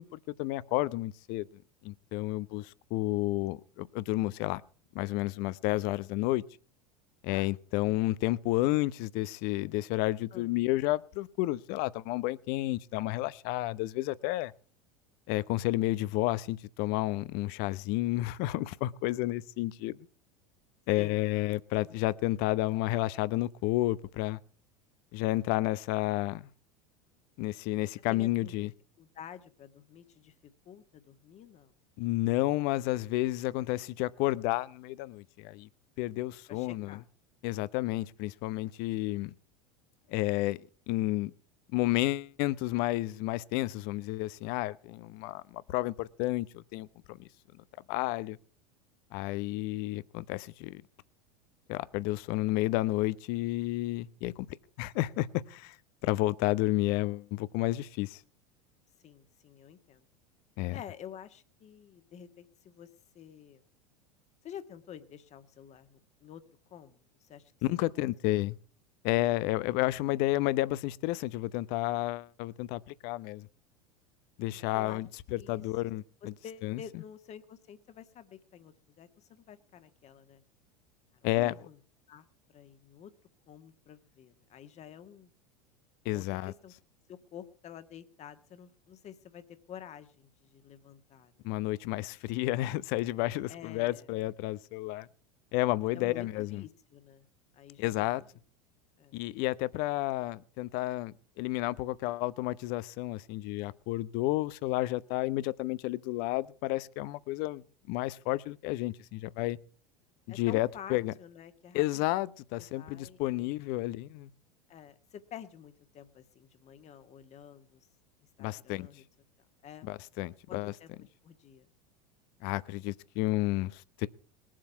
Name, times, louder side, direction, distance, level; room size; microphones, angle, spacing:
voice 1, 0.0-1.4 1.8-4.6 4.9-6.4 7.2-14.5 15.3-20.0 20.9-24.4 25.1-26.5 27.4-28.7 32.0-35.7 36.0-37.0 37.4-39.3 40.1-40.6 40.9-41.3 41.7-47.3 47.9-48.4 49.1-50.8 51.7-54.5 54.8-55.7 56.0-58.2 60.6-60.8 67.6-68.5 69.0-73.5 74.4-76.0 76.6-76.8 81.2-81.5 86.0-86.5 91.4-95.1 95.5-96.6 97.8-98.2 99.1-109.6 110.4-111.1 111.7-114.3 118.4-118.9 119.8-120.7 122.4-124.1, left 17 dB, 50° left, 0.8 m, -31 dB
voice 2, 28.1-28.5 29.0-30.3 30.6-31.7 36.5-37.0 59.0-60.0 60.7-63.6 64.4-66.4 66.7-67.5 67.8-67.9 74.7-75.0 75.4-75.7 76.2-80.4 81.2-81.8 82.1-82.2 82.5-83.1 83.5-85.3 86.1-86.7 87.1-91.5 93.5-94.1 95.9-97.2 97.5-98.1 99.0-99.2 110.3-112.3 112.6-113.7 114.7-117.9 118.4-119.0 119.6-119.9 120.5-121.7, left 9 dB, 35° left, 1.6 m, -49 dB
21.0 x 7.6 x 5.8 m
figure-of-eight pair, 85°, 20 cm